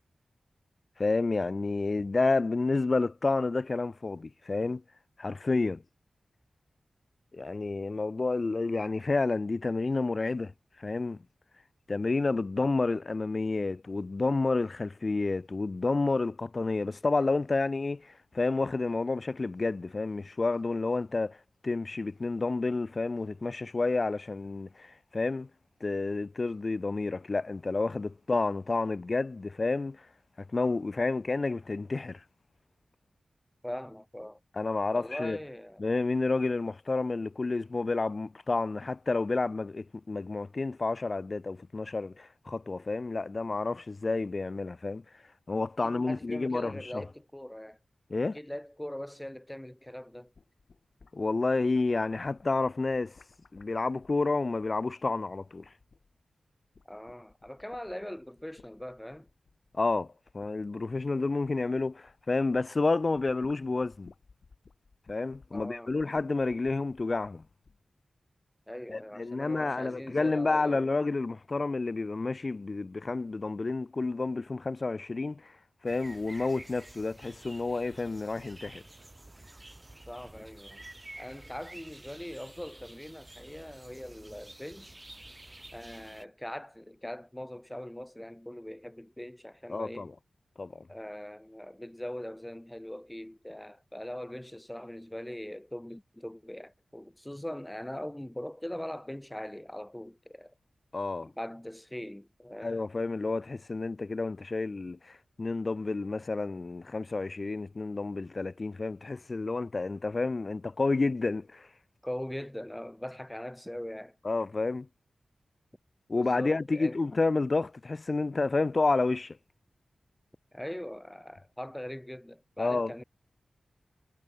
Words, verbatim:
فاهم يعني؟ ده بالنسبة للطعن ده كلام فاضي، فاهم؟ حرفيا. يعني موضوع ال- يعني فعلا دي تمرينة مرعبة، فاهم؟ تمرينة بتدمر الأماميات وتدمر الخلفيات وتدمر القطنية. بس طبعا لو انت يعني ايه، فاهم، واخد الموضوع بشكل بجد، فاهم، مش واخده اللي هو انت تمشي باتنين دمبل، فاهم، وتتمشى شوية علشان، فاهم، ت- ترضي ضميرك. لا، انت لو واخد الطعن طعن بجد، فاهم، هتموت، فاهم، كأنك بتنتحر. فاهمك اه. انا ما اعرفش والله. مين الراجل المحترم اللي كل اسبوع بيلعب طعن، حتى لو بيلعب مج- مجموعتين في عشر عدات او في اتناشر خطوة، فاهم؟ لا، ده ما اعرفش ازاي بيعملها، فاهم؟ هو الطعن اكيد محدش ممكن يجي بيعمل كده مرة في غير الشهر. لعيبه الكوره يعني. ايه؟ اكيد لعيبه الكوره بس هي اللي بتعمل الكلام ده. والله يعني حتى اعرف ناس بيلعبوا كورة وما بيلعبوش طعن على طول. اه انا بتكلم على اللعيبه البروفيشنال بقى، فاهم. اه، البروفيشنال دول ممكن يعملوا، فاهم، بس برضه ما بيعملوش بوزن، فاهم؟ هما اه بيعملوه لحد ما رجليهم توجعهم. ايوه ايوه، عشان هم مش انما انا عايزين يزودوا بتكلم بقى على عضلات. الراجل المحترم اللي بيبقى ماشي ب- بخم بدمبلين، كل دمبل فيهم خمسة وعشرين، فاهم، وموت نفسه، ده تحسه ان هو ايه، فاهم، رايح ينتحر. صعب ايوه. انا انت عارف بالنسبه لي افضل تمرينه الحقيقه هي البنش. آه كعادة كعادة معظم الشعب المصري يعني كله بيحب البنش عشان اه، بقى ايه. طبعا طبعا. آه بتزود اوزان حلوه فيه بتاع. فلا هو البنش الصراحه بالنسبه لي توب توب يعني، وخصوصا انا اول ما بروح كده بلعب بنش عالي على طول اه، بعد التسخين. ايوه، فاهم، اللي هو تحس ان انت كده وانت شايل اتنين دمبل مثلا خمسة وعشرين، اتنين دمبل تلاتين، فاهم، تحس اللي هو انت انت فاهم، انت قوي جدا. قوي جدا اه، بضحك على نفسي قوي يعني. اه، فاهم. وبعديها بالظبط تيجي يعني. تقوم تعمل ضغط، تحس ان انت، فاهم، تقع على وشك. ايوه الحوار ده غريب جدا بعد اه، التمرين.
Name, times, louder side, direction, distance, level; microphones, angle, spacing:
voice 1, 1.0-4.8 5.2-5.8 7.3-10.5 10.8-11.2 11.9-21.4 21.6-25.5 25.8-30.1 30.5-32.2 34.6-35.4 35.8-45.0 45.5-46.7 48.1-48.4 51.1-53.2 53.5-55.6 59.7-64.1 65.1-67.4 68.9-75.5 75.8-78.8 89.7-90.1 90.6-90.8 100.9-101.3 102.6-111.7 114.2-114.9 116.1-119.4 122.6-122.9, left 3 dB, 50° left, 0.3 m, -30 dB
voice 2, 33.6-34.4 34.9-35.8 45.8-47.8 48.3-50.3 56.8-59.3 65.5-66.0 68.7-70.9 80.1-80.8 81.2-85.0 85.7-90.1 90.9-100.5 101.2-102.8 112.0-114.2 116.2-117.0 120.5-123.0, left 1 dB, 10° left, 2.4 m, -41 dB
sound 1, 50.1-56.4 56.6-62.7 63.0-67.8, left 4 dB, 65° left, 6.9 m, -58 dB
sound 2, 75.9-86.2, right 1 dB, 25° right, 5.3 m, -50 dB
cardioid pair, 40°, 0 cm